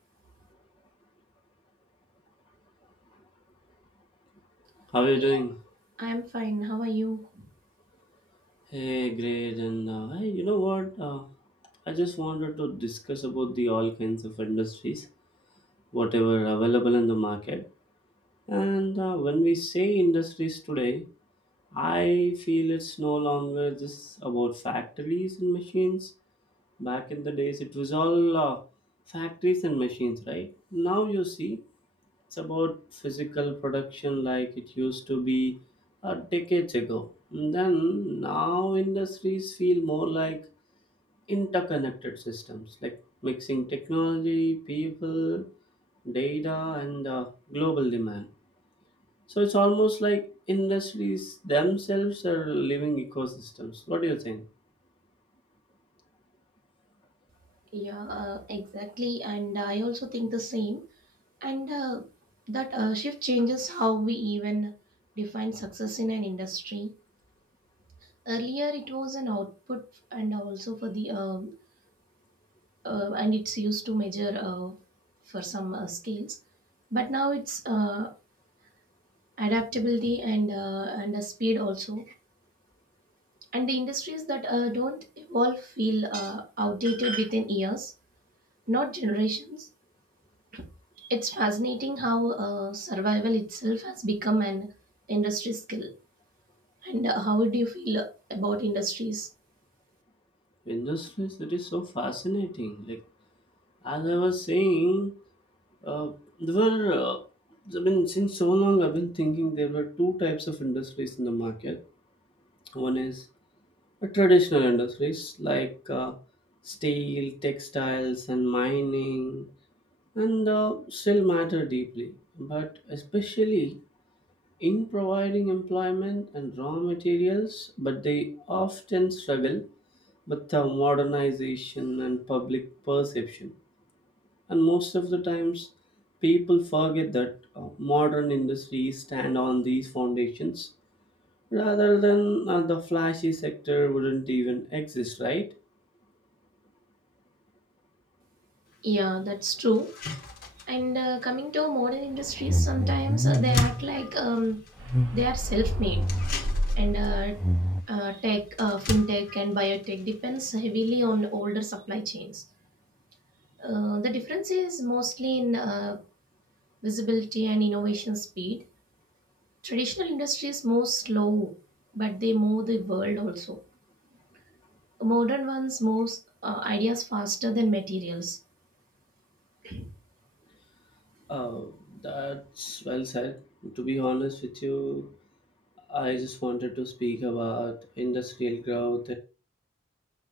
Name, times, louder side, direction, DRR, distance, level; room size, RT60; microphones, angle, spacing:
voice 1, 4.9-5.5 8.7-11.2 11.9-15.0 15.9-17.6 18.5-21.0 21.7-26.1 26.8-28.6 29.1-30.5 30.7-31.6 32.4-32.7 33.0-34.5 34.8-35.5 36.0-37.0 37.3-40.4 41.3-42.9 43.2-45.4 46.0-48.2 49.4-54.4 100.7-103.0 103.8-105.1 105.8-106.1 106.4-107.2 107.7-111.8 112.7-113.2 114.1-116.1 116.7-119.4 120.1-122.1 122.4-123.7 124.6-129.6 130.3-132.6 132.9-133.5 134.5-135.7 136.2-137.3 137.5-140.7 141.5-145.4 181.3-181.7 182.0-183.3 183.8-185.0 185.9-189.1, right 1 dB, 25° left, 2 dB, 1.7 m, -27 dB
voice 2, 6.0-7.2 57.7-60.8 61.4-62.0 62.5-64.7 65.2-66.9 68.3-69.8 70.1-71.5 72.8-74.7 75.3-76.3 76.9-78.1 79.4-82.0 83.5-87.9 88.7-89.7 90.5-90.6 91.1-94.7 95.1-95.9 96.8-99.3 148.8-149.9 150.7-154.6 155.1-156.0 156.8-157.4 157.9-162.4 163.6-166.0 166.8-168.6 169.6-171.5 171.9-173.6 175.0-178.4 179.6-179.9, right 1 dB, 45° right, 2 dB, 2.2 m, -28 dB
sound 1, 148.7-148.8 149.3-149.4 149.7-161.4, left 2 dB, 50° left, 1.7 m, -39 dB
sound 2, 152.1-153.9 154.8-156.5 157.4-157.8, equal, 5° right, 0.3 m, -26 dB
sound 3, 154.8-157.6, equal, 80° right, 1.0 m, -29 dB
8.0 x 6.6 x 3.9 m, 0.31 s
head